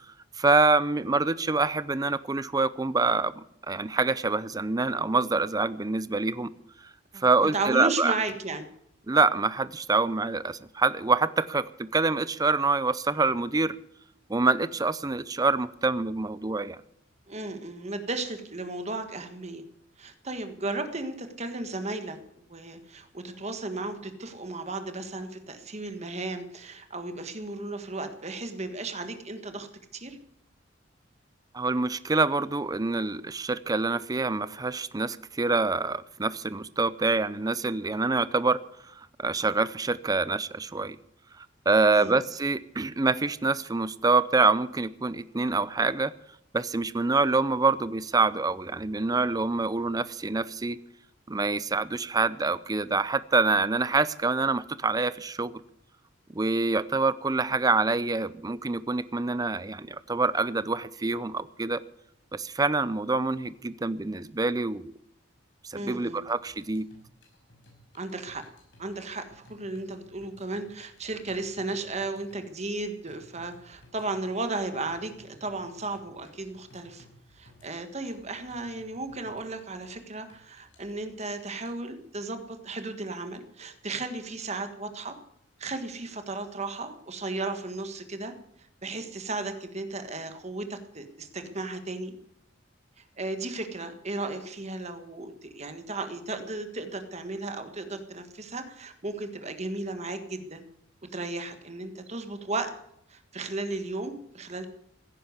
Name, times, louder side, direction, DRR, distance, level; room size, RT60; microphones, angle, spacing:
voice 1, 0.4-6.5 7.1-8.1 9.1-13.8 14.3-16.8 31.5-38.6 39.0-41.0 41.4-46.1 46.5-50.8 51.3-55.5 56.3-61.8 62.3-64.9 65.6-66.9, right 3 dB, 20° right, 16 dB, 0.5 m, -26 dB
voice 2, 7.5-8.7 17.3-19.6 20.0-29.7 29.9-30.2 41.9-42.2 65.7-66.3 67.9-68.4 68.8-77.0 77.3-85.2 85.6-88.3 88.6-92.1 93.0-100.6 101.1-102.7 103.1-104.7, right 2 dB, 35° right, 8 dB, 1.6 m, -35 dB
sound 1, 66.2-81.7, equal, 70° left, 5.6 m, -58 dB
16.0 x 10.0 x 8.1 m, 0.75 s
head